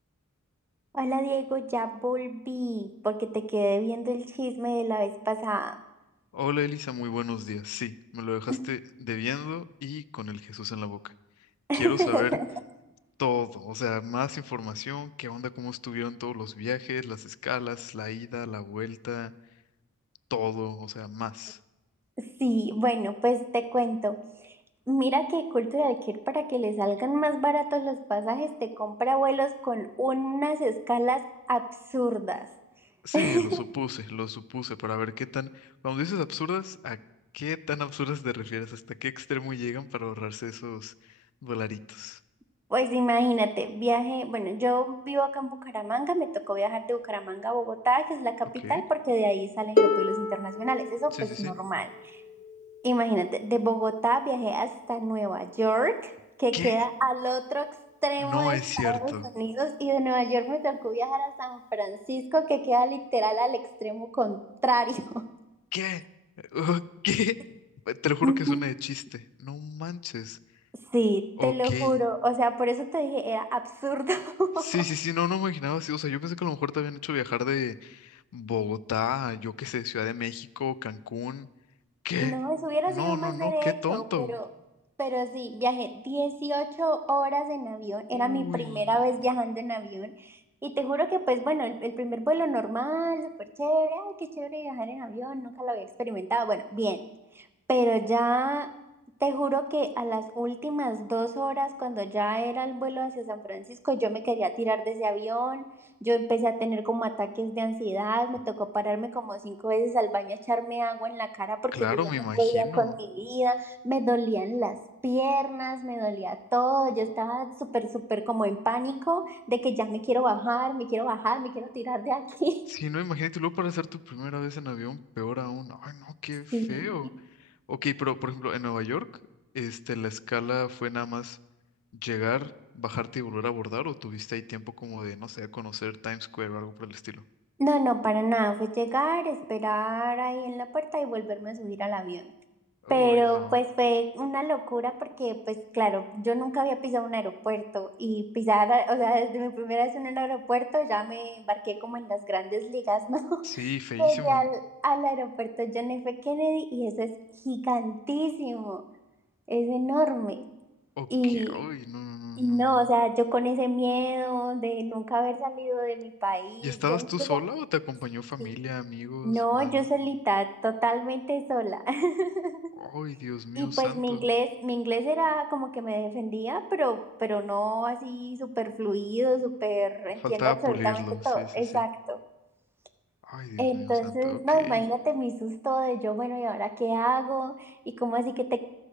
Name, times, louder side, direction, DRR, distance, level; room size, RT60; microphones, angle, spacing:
voice 1, 0.9-5.8 11.7-12.5 22.4-24.2 24.4-24.5 24.9-32.5 33.1-33.6 42.7-51.9 52.8-56.1 56.4-57.7 58.0-58.6 58.8-65.3 68.2-68.6 70.9-74.7 82.2-84.5 85.0-90.4 90.6-97.0 97.7-98.7 99.2-105.6 106.0-111.9 112.4-114.8 115.0-122.6 126.5-126.9 137.6-142.2 142.9-153.7 154.0-157.1 157.4-158.8 159.5-160.4 161.1-161.6 162.4-167.4 168.4-168.5 169.2-172.6 173.6-182.2 183.6-188.6, right 1 dB, 10° right, 10 dB, 0.4 m, -28 dB
voice 2, 6.3-11.1 11.7-12.3 13.2-19.3 20.3-21.6 33.0-37.0 37.3-40.9 41.4-42.2 48.6-48.8 51.1-51.5 56.5-56.8 58.2-59.2 65.7-66.0 66.5-67.4 67.9-70.4 71.4-72.0 74.6-81.5 82.0-82.4 82.9-84.4 88.1-89.0 111.7-112.9 122.7-127.1 127.7-129.0 129.5-131.4 132.0-137.2 142.8-143.6 153.4-154.5 161.0-162.9 166.6-169.8 172.8-174.2 180.2-181.8 183.2-184.8, left 8 dB, 75° left, 19 dB, 0.3 m, -32 dB
Harp, 49.8-55.6 56.6-56.7, left 3 dB, 35° left, 0.7 m, -31 dB
14.0 x 6.2 x 4.9 m, 1.0 s
head